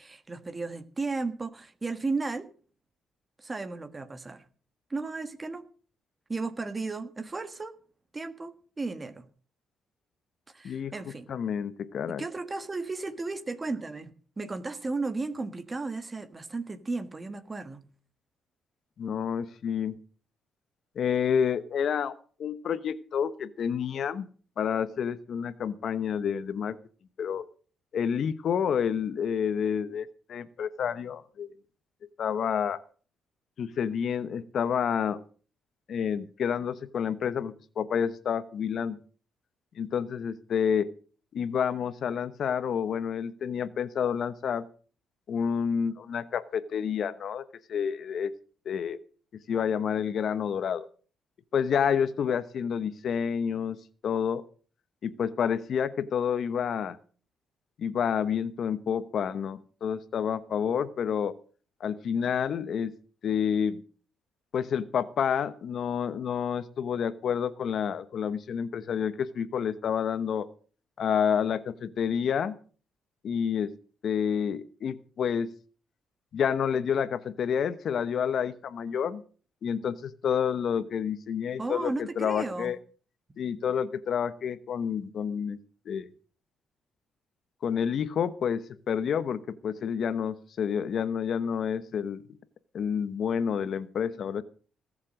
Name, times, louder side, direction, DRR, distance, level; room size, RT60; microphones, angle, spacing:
voice 1, 0.0-2.5 3.4-4.5 4.9-5.6 6.3-7.7 8.1-9.3 10.5-11.3 12.1-17.8 81.6-82.7, right 3 dB, 25° right, 11 dB, 1.4 m, -34 dB
voice 2, 11.3-12.2 19.0-20.0 20.9-22.1 22.4-24.3 24.6-26.8 27.2-27.4 27.9-31.5 32.2-32.8 33.6-35.2 35.9-39.0 39.8-40.9 41.3-44.7 45.3-47.4 47.7-48.3 48.6-49.0 49.5-50.9 51.5-53.8 54.0-54.4 55.0-57.0 57.8-61.4 61.8-62.9 63.2-63.8 64.5-70.5 71.0-72.6 73.2-73.7 74.0-75.5 76.3-79.2 79.6-82.8 83.4-85.6 85.9-86.1 87.6-92.4 92.7-94.4, left 7 dB, 60° left, 15 dB, 1.0 m, -29 dB
18.0 x 7.5 x 6.3 m, 0.42 s
cardioid pair, 90°, 0 cm